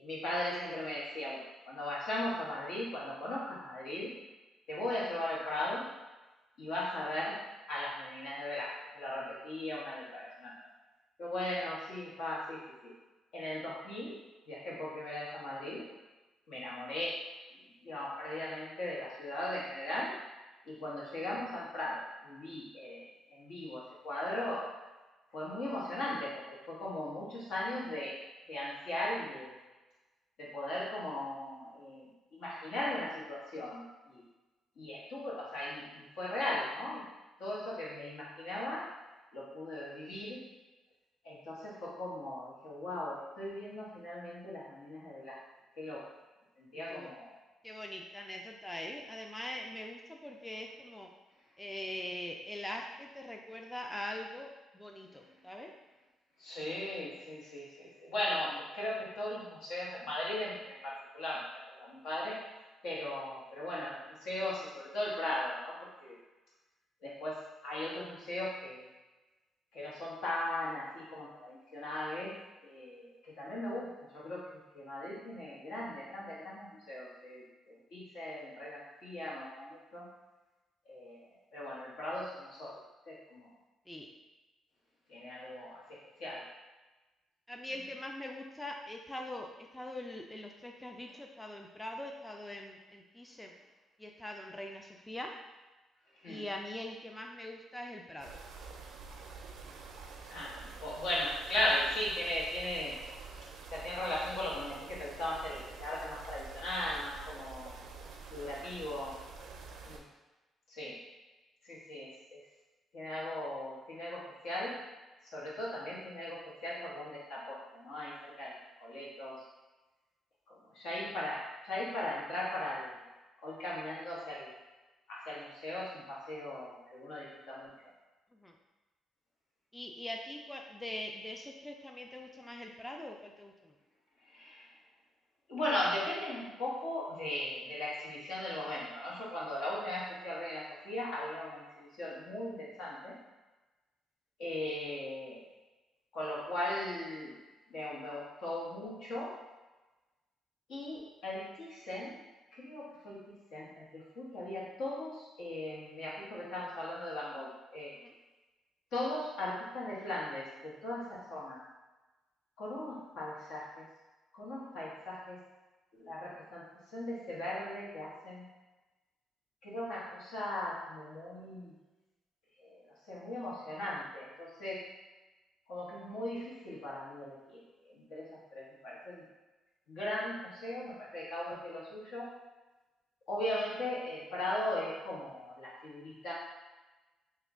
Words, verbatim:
Mi padre siempre me decía, bueno, cuando vayamos a Madrid, cuando conozcas Madrid, te voy a llevar al Prado y vas a ver a las meninas de Velázquez. Se lo repetía una y otra vez. Pero bueno, sí, pa, sí, sí, sí. En el dos mil viajé por primera vez a Madrid, me enamoré, digamos, perdidamente de la ciudad en general, y cuando llegamos al Prado y vi eh, en vivo ese cuadro, fue muy emocionante, porque fue como muchos años de, de ansiar y de, de poder como eh, imaginarme la situación. Y, y estuve, o sea, y, y fue real, ¿no? Todo eso que me imaginaba lo pude vivir. Entonces fue como, dije, wow, estoy viendo finalmente las meninas de Velázquez. Qué loco, me sentía como... Qué bonita anécdota, ¿eh? Además me gusta porque es como eh, el arte te recuerda a algo bonito, ¿sabes? Sí, sí, sí, sí, sí. Bueno, creo que todos los museos de Madrid en particular, a mi padre, pero, pero bueno, los museos y sobre todo el Prado, ¿no? Porque después hay otros museos que, que no son tan así como tradicionales, eh, que también me gustan. Yo creo que, que Madrid tiene grandes, grandes, grandes museos. Thyssen, Reina Sofía, me gusta mucho, eh, pero bueno, el Prado es uno solo, es como, sí, tiene algo así especial. A mí el que más me gusta, he estado, he estado en, en los tres que has dicho, he estado en Prado, he estado en, en Thyssen y he estado en Reina Sofía, mm. y a mí el que más me gusta es el Prado. Ah, pues bueno, claro, sí, tiene, tiene, tiene relación con lo que me dijiste que te gustaba hacer, el arte más tradicional, figurativo. Sí, sí, sí, es, es, tiene, algo, tiene algo especial, sobre todo también tiene algo especial por donde está puesto, ¿no? Ahí cerca de los coletos, es como ya ir para, ya ir para entrar para el, hoy caminando hacia el, hacia el museo es un paseo que uno disfruta mucho. Uh-huh. ¿Y, y a ti de, de esos tres también te gusta más el Prado o cuál te gusta más? Bueno, depende un poco de, de la exhibición del momento, ¿no? Yo cuando la última vez que fui a Reina Sofía había una exhibición muy interesante, eh, con lo cual me, me gustó mucho. Y el Thyssen, creo que fue el Thyssen, el que fui, que había todos, eh, mira, justo que estamos hablando de Van Gogh, eh, todos artistas de Flandes, de toda esa zona, con unos paisajes, con unos paisajes, la representación de ese verde que hacen, que era una cosa como muy, eh, no sé, muy emocionante. Entonces, como que es muy difícil para mí elegir entre esos tres. Me parece un gran museo, me parece que cada uno tiene lo suyo. Obviamente, el Prado es como la figurita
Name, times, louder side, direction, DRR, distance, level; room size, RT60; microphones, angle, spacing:
voice 1, 0.0-4.1 4.7-5.9 6.6-10.6 11.2-12.6 13.3-14.2 14.5-15.9 16.5-17.2 17.5-20.2 20.7-24.7 25.3-28.2 28.5-29.5 30.4-34.2 34.8-37.1 37.4-38.9 39.3-40.5 41.2-45.4 45.8-46.1 46.6-47.3 56.4-62.4 62.8-66.1 67.0-68.9 69.7-72.4 72.6-80.1 80.9-83.5 85.1-86.5 96.2-96.5 100.3-103.0 103.7-107.7 108.3-109.2 109.9-110.0 110.7-111.0 111.6-112.4 112.9-114.8 115.2-119.4 120.5-123.0 123.4-124.5 125.1-127.7 134.2-134.7 135.5-143.2 144.4-145.4 146.1-147.4 147.7-149.4 150.7-152.2 152.5-157.9 158.9-161.6 162.6-163.9 164.3-165.4 165.9-166.7 166.9-168.4 169.6-171.7 172.6-174.9 175.7-179.2 179.9-182.4 183.3-186.3, left 1 dB, 75° left, -5 dB, 1.0 m, -38 dB
voice 2, 47.6-51.1 51.6-55.7 83.9-84.1 87.5-93.5 94.0-95.3 96.3-98.3 128.3-128.5 129.7-133.7 157.9-158.1, left 1 dB, 10° left, 2 dB, 0.3 m, -43 dB
sound 1, 98.2-110.0, right 4 dB, 75° right, 0.4 m, -48 dB
3.2 x 2.2 x 3.5 m, 1.1 s
cardioid pair, 90°, 0 cm